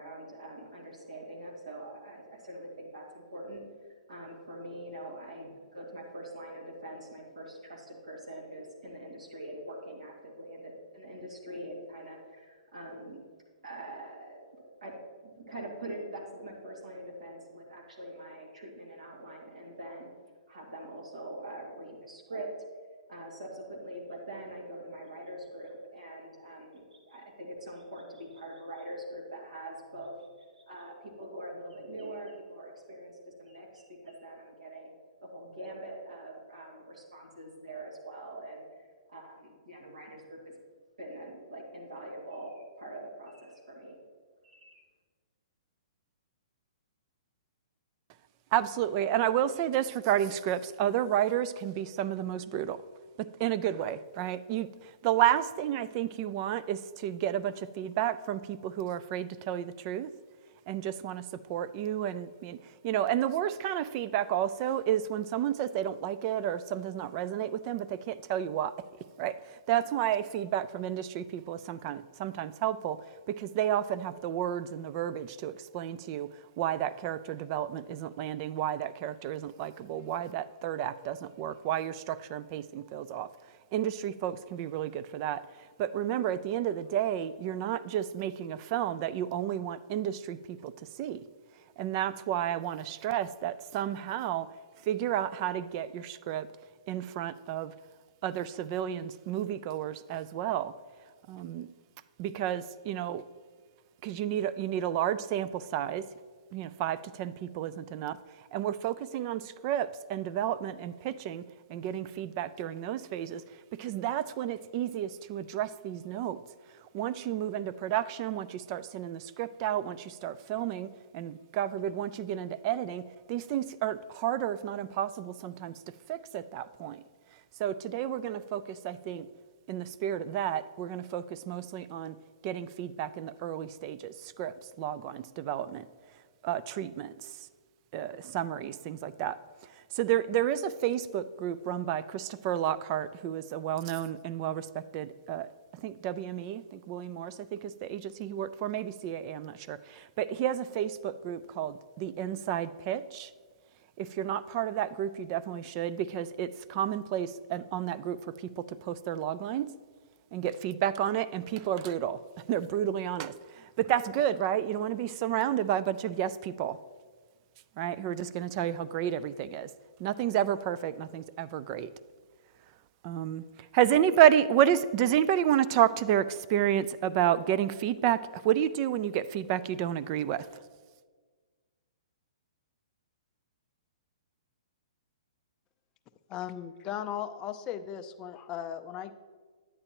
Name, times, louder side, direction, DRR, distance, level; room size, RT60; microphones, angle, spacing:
voice 1, 0.0-3.6 4.1-13.2 13.6-14.9 15.2-20.1 20.5-22.5 23.1-30.3 30.6-34.9 35.2-40.5 41.0-44.0 44.4-44.8, right 1 dB, 90° right, -1 dB, 2.2 m, -43 dB
voice 2, 48.5-52.8 53.2-60.1 60.7-68.7 69.2-73.0 73.3-76.3 76.6-83.3 83.7-85.4 85.8-90.7 91.0-91.2 91.8-94.5 94.9-96.5 96.9-97.7 98.2-100.7 101.3-101.7 102.2-103.2 104.0-106.1 106.5-111.4 111.7-113.4 113.7-116.4 116.9-123.0 123.3-125.8 126.1-127.0 127.6-129.3 129.7-132.2 132.4-135.9 136.4-137.4 137.9-139.4 139.9-153.3 154.0-159.7 160.3-162.2 162.5-166.8 167.8-169.7 170.0-171.9 173.0-173.4 173.7-180.5, right 11 dB, 40° right, 16 dB, 0.3 m, -31 dB
voice 3, 186.3-189.1, left 10 dB, 25° left, 9 dB, 0.4 m, -37 dB
9.8 x 8.8 x 2.9 m, 1.5 s
hypercardioid pair, 130°, 4 cm